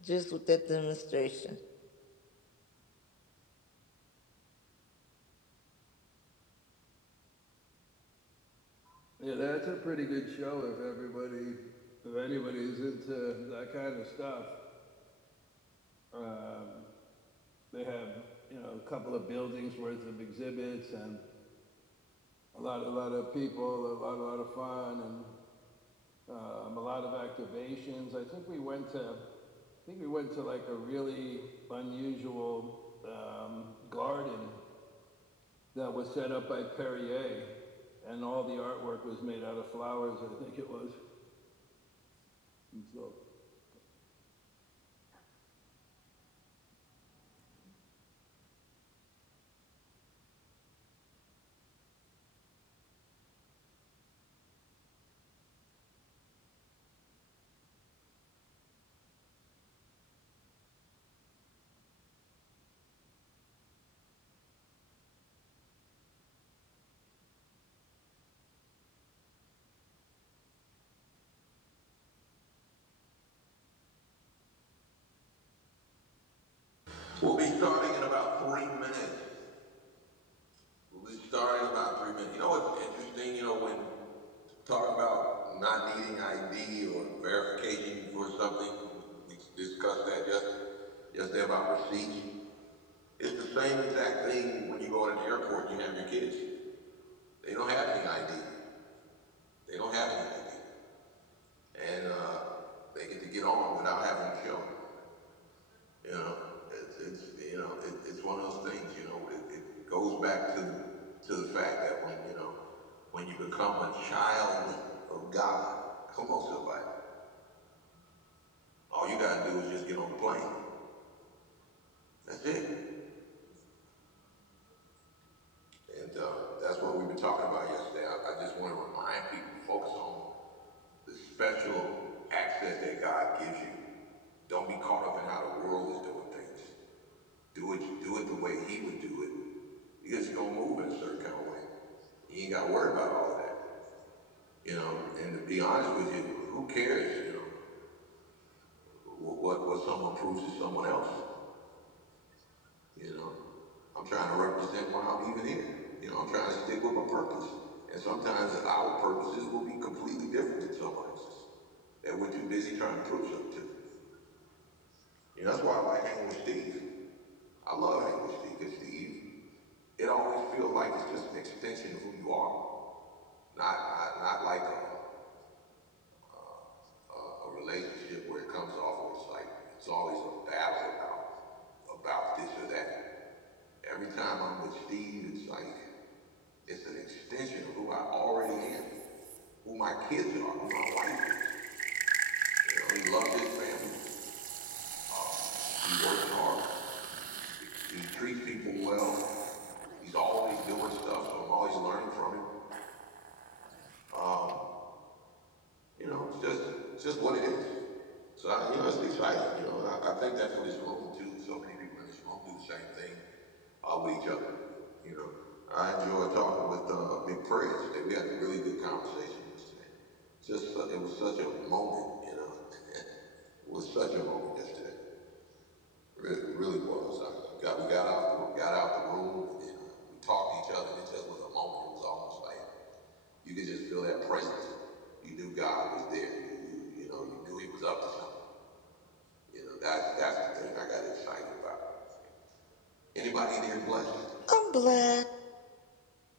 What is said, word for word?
Just with that demonstration. Yeah, that's a pretty good show if everybody, if anybody's into that kind of stuff. Um, they have, you know, a couple of buildings worth of exhibits and a lot, a lot of people, a lot, a lot of fun, and um, a lot of activations. I think we went to, I think we went to like a really unusual um, garden that was set up by Perrier, and all the artwork was made out of flowers, I think it was. And so, we'll be starting in about three minutes. We'll be starting in about three minutes. You know what's interesting, you know, when talking about not needing I D or verification for something, we discussed that just yesterday about receipts. It's the same exact thing when you go to the airport and you have your kids. They don't have any I D. They don't have any I D. And uh, they get to get on without having to show. You know. It's, you know, it, it's one of those things, you know, it, it goes back to, to the fact that when, you know, when you become a child of God, come on somebody, all you gotta do is just get on the plane. That's it. And uh, that's what we were talking about yesterday. I, I just want to remind people to focus on the special access that God gives you. Don't be caught up in how the world is doing. Do it, do it the way he would do it. Because you're going to move in a certain kind of way. You ain't got to worry about all that. You know, and to be honest with you, who cares, you know, what, what someone proves to someone else? You know, I'm trying to represent why I'm even here. You know, I'm trying to stick with my purpose. And sometimes our purposes will be completely different than someone else's. That we're too busy trying to prove something to. You know, that's why I like hanging with Steve. I love hanging with Steve, because Steve, it always feels like it's just an extension of who you are. Not, not, not like a, a, a relationship where it comes off where it's like, it's always a battle about, about this or that. Every time I'm with Steve, it's like, it's an extension of who I already am, who my kids are, who my wife is. You know, he loves his family. Uh, he works hard. He treats people well. He's always doing stuff, so I'm always learning from him. Um, you know, it's just, it's just what it is. So, I, you know, it's exciting. You know, I, I think that's what this room do. So many people in this room do the same thing uh, with each other. You know, I enjoyed talking with uh, Big Prayers today. We had a really good conversation yesterday. Just, uh, it was such a moment, you know. It was such a moment yesterday. It really was. I, Got, we got out, got out the room, and uh, we talked to each other, and it just was a moment. It was almost like you could just feel that presence. You knew God was there. You, you know, you knew he was up to something. You know, that, that's the thing I got excited about. Anybody in here blessed? I'm blessed.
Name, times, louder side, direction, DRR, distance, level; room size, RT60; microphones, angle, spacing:
voice 1, 0.0-1.6 244.5-245.2, left 4 dB, 35° left, 14 dB, 0.8 m, -29 dB
voice 2, 8.9-11.7 12.0-14.5 16.1-16.9 17.7-21.2 22.5-25.3 26.3-29.2 29.9-32.7 33.0-34.6 35.8-37.6 38.0-41.0 42.7-43.1 45.1-45.2 47.6-47.7, equal, ahead, 0 dB, 1.7 m, -40 dB
voice 3, 76.9-79.1 80.9-83.9 84.7-90.4 91.1-92.2 93.2-96.4 97.4-98.5 99.7-100.6 101.7-102.5 102.9-104.7 106.0-106.3 106.7-109.6 109.9-110.7 111.2-112.5 113.1-114.8 115.1-115.7 116.1-116.8 118.9-120.5 122.2-122.6 125.9-130.2 131.1-131.9 132.3-133.8 134.5-136.7 137.5-139.3 140.0-141.6 142.3-143.5 144.6-147.5 149.0-151.2 153.0-153.3 153.9-155.8 156.0-157.5 157.9-161.4 162.0-163.6 165.4-166.8 167.7-169.2 170.0-172.5 173.6-175.0 176.4-176.6 177.1-179.5 179.8-181.2 181.9-182.9 183.8-185.9 186.7-188.9 189.6-191.4 192.6-194.0 195.1-195.3 195.8-196.6 197.9-199.2 200.0-202.4 204.1-204.6 206.0-206.7 207.0-207.7 208.4-213.2 213.8-214.5 215.0-215.3 215.7-219.9 220.4-222.6 222.9-223.0 223.7-224.9 226.2-232.6 233.4-234.7 235.2-238.3 239.5-241.8 243.1-244.2, right 2 dB, 60° right, 0 dB, 5.9 m, -34 dB
sound 1, 188.4-189.4 190.7-201.3 202.7-204.5, right 8 dB, 40° right, 0.8 m, -37 dB
30.0 x 25.0 x 5.8 m, 2.1 s
head